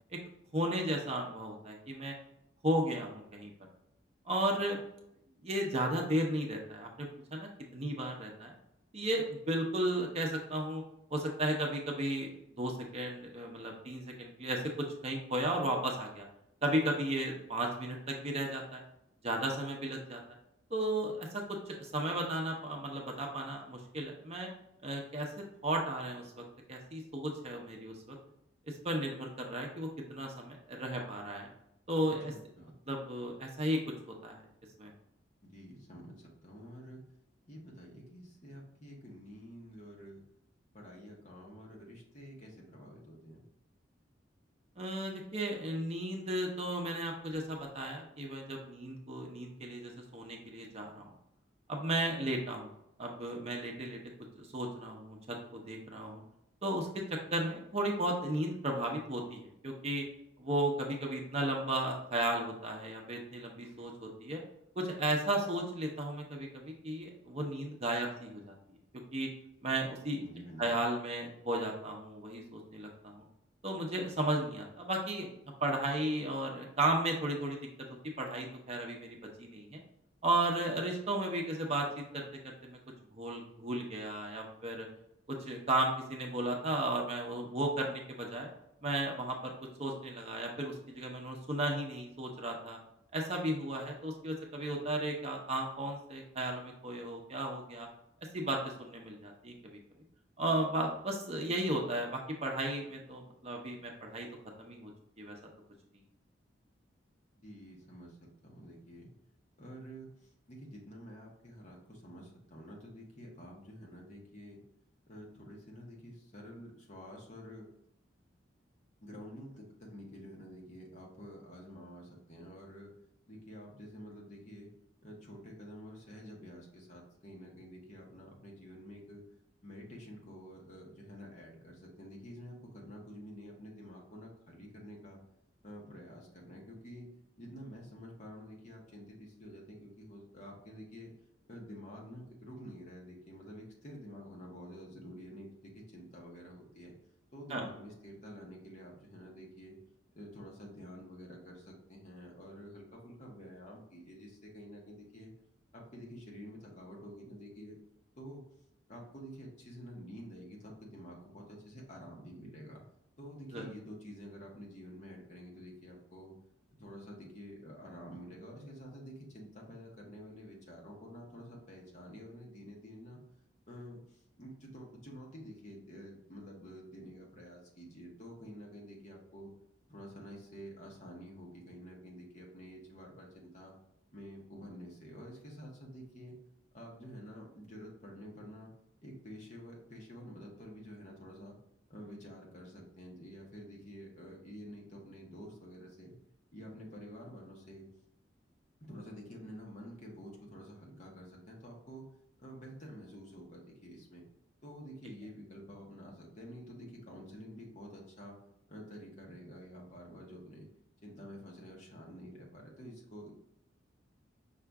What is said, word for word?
एक खोने जैसा अनुभव होता है कि मैं खो गया हूँ कहीं पर। और ये ज़्यादा देर नहीं रहता है, आपने पूछा ना कितनी बार रहता है, ये बिल्कुल कह सकता हूँ, हो सकता है कभी-कभी दो सेकंड अ, मतलब तीन सेकंड के लिए ऐसे कुछ कहीं खोया और वापस आ गया। कभी-कभी ये पाँच मिनट तक भी रह जाता है, ज़्यादा समय भी लग जाता है। तो ऐसा कुछ समय बताना प मतलब बता पाना मुश्किल है। मैं अ, कैसे थॉट आ रहे हैं उस वक़्त, कैसी सोच है मेरी उस वक़्त, इस पर निर्भर कर रहा है कि वो कितना समय रह पा रहा है। तो ऐसे समझ रहा हूँ। मतलब ऐसा ही कुछ होता है इसमें। जी, समझ सकता हूँ और ये बताइए कि इससे आपकी एक नींद और पढ़ाई या काम और रिश्ते कैसे प्रभावित होते हैं? अ, देखिए नींद तो मैंने आपको जैसा बताया कि मैं जब नींद को नींद के लिए जैसे सोने के लिए जा रहा हूँ, अब मैं लेटा हूँ, अब मैं लेटे-लेटे कुछ सोच रहा हूँ, छत को देख रहा हूँ, तो उसके चक्कर में थोड़ी बहुत नींद प्रभावित होती है क्योंकि वो कभी-कभी इतना लंबा ख़्याल होता है या फिर इतनी लंबी सोच होती है, कुछ ऐसा सोच लेता हूँ मैं कभी-कभी कि वो नींद गायब-सी हो जाती है क्योंकि मैं उसी हाँ जी, हाँ जी। ख़्याल में खो जाता हूँ, वही सोचने लगता हूँ। तो मुझे समझ नहीं आता। बाकी पढ़ाई और काम में थोड़ी-थोड़ी दिक्कत होती है, पढ़ाई तो ख़ैर अभी मेरी बची नहीं है। और रिश्तों में भी कैसे बातचीत करते-करते मैं कुछ भूल भूल गया या फिर कुछ काम किसी ने बोला था और मैं वो वो करने के बजाय मैं वहाँ पर कुछ सोचने लगा या फिर उसकी जगह मैंने सुना ही नहीं, सोच रहा था। ऐसा भी हुआ है, तो उसकी वजह से कभी होता है, "अरे! क्या कहाँ कौन से ख़्यालों में खोए हो? क्या हो गया?" ऐसी बातें सुनने मिल जाती हैं कभी-कभी। अ, बा बस यही होता है, बाकी पढ़ाई में तो मतलब अभी मैं पढ़ाई तो खत्म ही हो चुकी है, वैसा तो कुछ नहीं है। जी, समझ सकता हूँ देखिए और देखिए जितना मैं आपके हालात को समझ सकता हूँ ना, तो देखिए आप जो है ना देखिए अ, थोड़े-से ना देखिए सरल श्वास और ग्राउंडिंग तक तकनीकें जो है ना देखिए आप आज़मा सकते हैं और देखिए आप जैसे मतलब देखिए अ, छोटे कदम और सहज अभ्यास के साथ कहीं न कहीं देखिए आप ना अपने जीवन में एक मेडिटेशन को अ, जो है ना ऐड कर सकते हैं। देखिए इसमें आपको करना कुछ भी नहीं है, अपने दिमाग को ना खाली करने का अ, प्रयास करना है क्योंकि जितना मैं समझ पा रहा हूँ ना देखिए आप चिंतित इसलिए हो जाते हैं क्योंकि हो आपके देखिए अ, दिमाग ना क रुक नहीं रहा है देखिए मतलब एक स्थिर दिमाग होना बहुत ज़्यादा ज़रूरी है, नहीं तो देखिए चिंता वग़ैरह होती है। तो हाँ, दिमाग में स्थिरता लाने के लिए आप जो है ना देखिए अ, थोड़ा-सा ध्यान वगैरह कर सकते हैं और हल्का-फुल्का व्यायाम कीजिए जिससे कहीं न कहीं देखिए आपके देखिए शरीर में थकावट होगी ना देखिए तो आपको देखिए अच्छे से ना नींद आएगी तो आपके दिमाग को बहुत अच्छे से आराम भी मिलेगा। तो देखिए ये ज़रूर। दो चीज़ें अगर आप अपने जीवन में ऐड करेंगे तो देखिए आपको थोड़ा-सा देखिए अ, आराम मिलेगा और इसके साथ-साथ देखिए चिंता पैदा करने वाले विचारों को ना थोड़ा-सा पहचानिए और उन्हें धीरे-धीरे ना अ चुतौ चुनौती देखिए द मतलब अ, देने का प्रयास कीजिए, तो कहीं न कहीं देखिए आपको थोड़ा-सा ना इससे आसानी होगी कहीं न कहीं देखिए अपने ये च बार-बार चिंता में उभरने से। और इसके साथ-साथ देखिए आप जो है ना ज़रूरत पड़ने पर ना एक पेशेवर पेशेवर मदद पर भी जो है ना थोड़ा-सा अ, विचार कर सकते हैं जी या फिर देखिए अ, ये नहीं तो अपने दोस्त वगैरह से या अपने परिवार वालों से थोड़ा-सा देखिए अपने ना मन के बोझ को थोड़ा-सा हल्का कर सकते हैं, तो आपको अ, बेहतर महसूस होगा देखिए इसमें। तो देखिए ठीक है। ये विकल्प आप अपना सकते हैं, नहीं तो देखिए काउंसलिंग भी एक बहुत अच्छा अ, तरीका रहेगा या आप बार-बार जो अपने चिंता में फँस रहे हैं और शांत नहीं रह पा रहे, तो इसको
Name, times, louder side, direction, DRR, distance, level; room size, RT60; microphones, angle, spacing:
voice 1, 0.5-2.1 2.6-3.5 4.3-4.8 5.4-8.5 8.9-10.8 11.1-12.3 12.6-16.3 16.6-18.8 19.2-20.2 20.7-24.5 24.8-28.2 28.7-31.5 31.9-32.3 32.9-33.8 34.1-34.4 34.8-34.9 44.8-51.1 51.7-52.7 53.0-54.0 54.4-56.2 56.6-60.0 60.4-64.4 64.8-68.8 69.1-69.3 69.6-70.2 70.6-73.3 73.6-75.3 75.6-77.6 78.2-79.8 80.2-82.8 83.1-84.9 85.3-88.5 88.8-89.5 89.8-92.8 93.1-97.9 98.3-99.8 100.4-104.3 104.6-104.9 105.2-105.4 147.5-147.6 163.5-163.6, right 1 dB, 35° right, 1 dB, 0.7 m, -34 dB
voice 2, 32.1-32.7 35.4-37.0 37.4-40.2 40.7-43.4 70.2-70.8 107.4-109.1 109.6-114.6 115.1-117.7 119.0-122.9 123.3-124.7 125.0-129.2 129.6-135.2 135.6-137.1 137.4-141.1 141.5-146.9 147.3-149.8 150.1-155.3 155.7-157.8 158.2-158.4 158.9-162.8 163.2-166.3 166.8-173.2 173.7-179.5 179.9-183.7 184.1-186.4 186.7-188.7 189.0-191.6 191.9-196.2 196.5-197.9 198.8-202.1 202.4-204.3 204.6-208.4 208.7-210.7 211.0-213.3, equal, 40° left, -1 dB, 1.0 m, -49 dB
5.6 x 2.5 x 3.4 m, 0.79 s
head